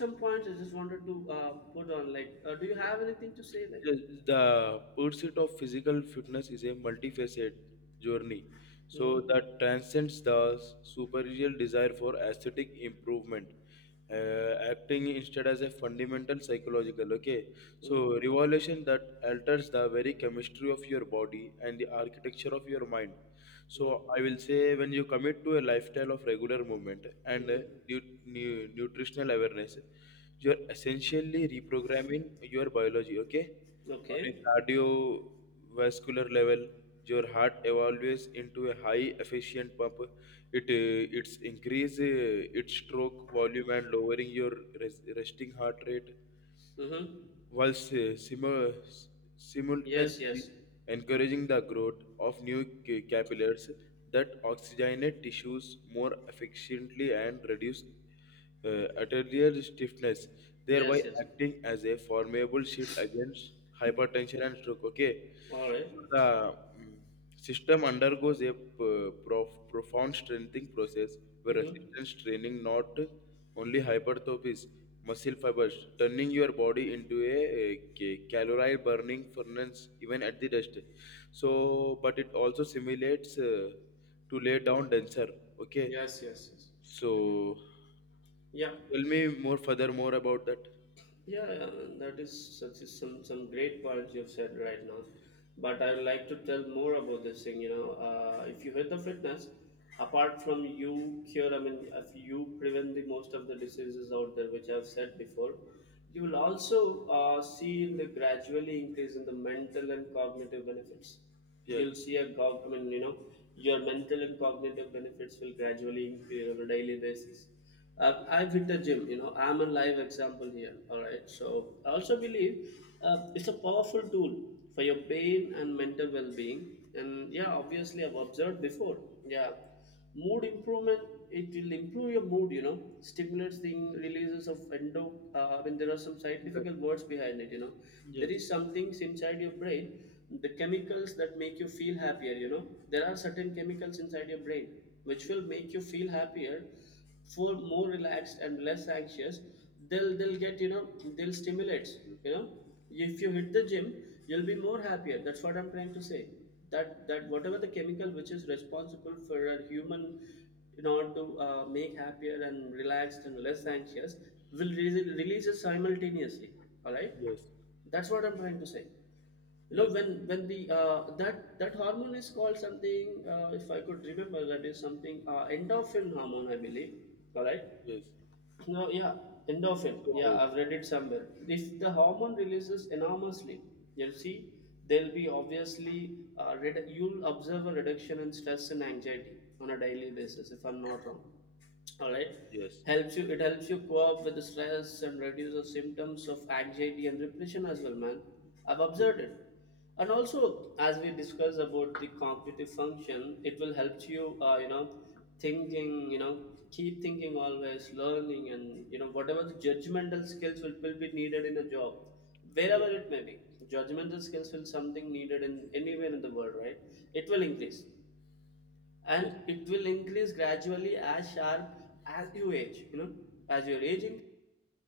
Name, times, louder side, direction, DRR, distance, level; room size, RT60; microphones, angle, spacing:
voice 1, 0.0-3.8 8.9-9.2 17.8-18.1 23.7-23.9 27.4-27.6 33.9-34.3 46.8-47.1 49.8-50.4 60.7-61.1 62.8-63.0 65.5-65.9 71.5-71.8 85.9-86.5 88.5-88.8 91.3-95.1 95.6-99.5 99.9-105.6 106.1-111.2 111.7-113.2 113.6-117.4 118.0-124.4 124.8-129.6 130.1-137.7 138.1-139.9 140.3-144.7 145.0-146.6 147.3-149.4 149.8-152.0 152.2-152.5 152.9-153.9 154.3-156.3 156.7-160.2 160.8-164.1 164.5-166.5 166.8-167.1 167.9-168.8 169.7-176.9 177.3-177.6 178.6-179.2 179.5-183.6 184.0-184.4 184.8-191.2 192.0-192.4 192.8-198.2 198.6-199.3 200.0-204.9 205.4-206.4 206.7-211.9 212.4-213.3 213.7-216.8 217.1-217.8 219.0-221.7 222.0-223.1 223.5-224.2, left 2 dB, 85° left, 9 dB, 1.7 m, -34 dB
voice 2, 4.3-7.5 8.0-8.4 9.0-10.6 11.0-13.4 14.1-17.4 17.9-22.1 22.4-23.1 23.8-27.0 27.3-27.6 27.9-28.0 28.3-29.7 30.4-30.6 30.8-33.5 34.1-35.2 35.7-36.7 37.1-40.1 40.5-44.5 44.8-46.0 47.5-48.7 49.5-50.4 50.9-51.9 52.2-53.6 54.1-55.6 55.9-56.2 56.6-57.8 58.6-60.1 60.7-63.5 63.8-65.1 66.1-66.9 67.5-69.5 69.7-71.1 71.4-71.6 71.9-73.1 73.6-74.6 75.1-79.7 80.0-80.7 81.4-83.7 84.3-85.3 85.7-85.9 87.0-87.5 88.9-90.6 111.7-111.8 136.5-136.6 138.1-138.3 152.1-152.2 167.2-167.4 169.7-169.9 177.9-178.0 180.1-180.4 192.5-192.7 199.0-199.1 212.8-212.9 219.2-219.3, left 3 dB, 60° left, 16 dB, 0.8 m, -31 dB
22.5 x 19.0 x 9.1 m, 0.97 s
head